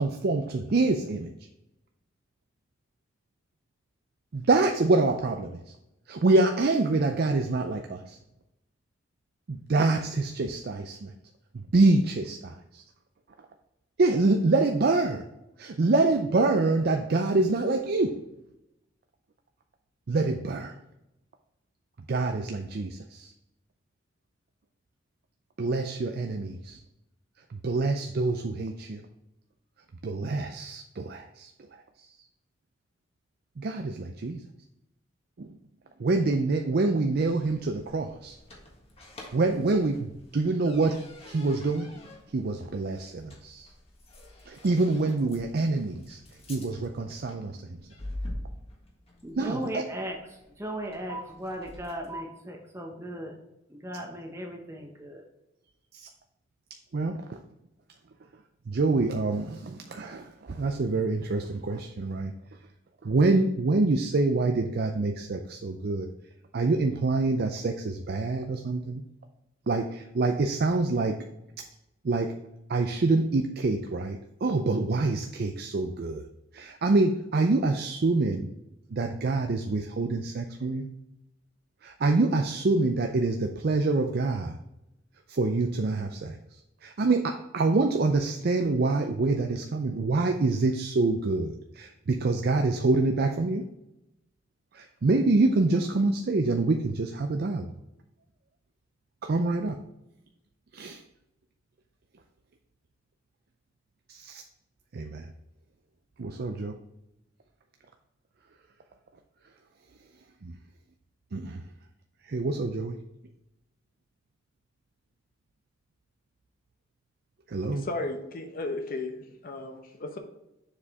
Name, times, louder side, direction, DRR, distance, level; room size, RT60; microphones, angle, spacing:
voice 1, 0.0-1.3 4.3-5.5 6.1-8.2 9.5-11.1 11.7-12.8 14.0-15.2 15.6-18.2 20.1-20.7 22.1-23.3 25.6-26.8 27.6-29.0 30.0-31.5 33.6-34.4 35.4-35.5 36.0-38.4 39.3-41.0 41.3-41.9 42.3-43.7 44.5-46.2 46.5-47.8 49.4-49.8 55.9-56.1 56.9-57.4 58.7-62.3 63.0-66.1 66.5-69.0 69.7-71.2 72.0-72.4 72.7-76.2 76.5-78.5 78.9-80.9 81.8-84.6 85.3-86.4 86.8-93.7 94.7-97.7 99.2-99.8 100.7-101.0 104.1-104.4 104.9-105.3 106.2-106.7 110.4-110.6 111.3-111.6 112.3-113.0 117.5-117.9, right 3 dB, 55° right, 5 dB, 0.5 m, -26 dB
sound 1, 37.1-52.2, left 1 dB, 30° left, 1.5 m, -46 dB
voice 2, 49.2-53.4 53.7-55.2, equal, 15° right, 1 dB, 0.8 m, -37 dB
voice 3, 117.7-120.2, left 2 dB, 50° left, 5 dB, 0.8 m, -35 dB
6.9 x 4.8 x 3.5 m, 0.88 s
head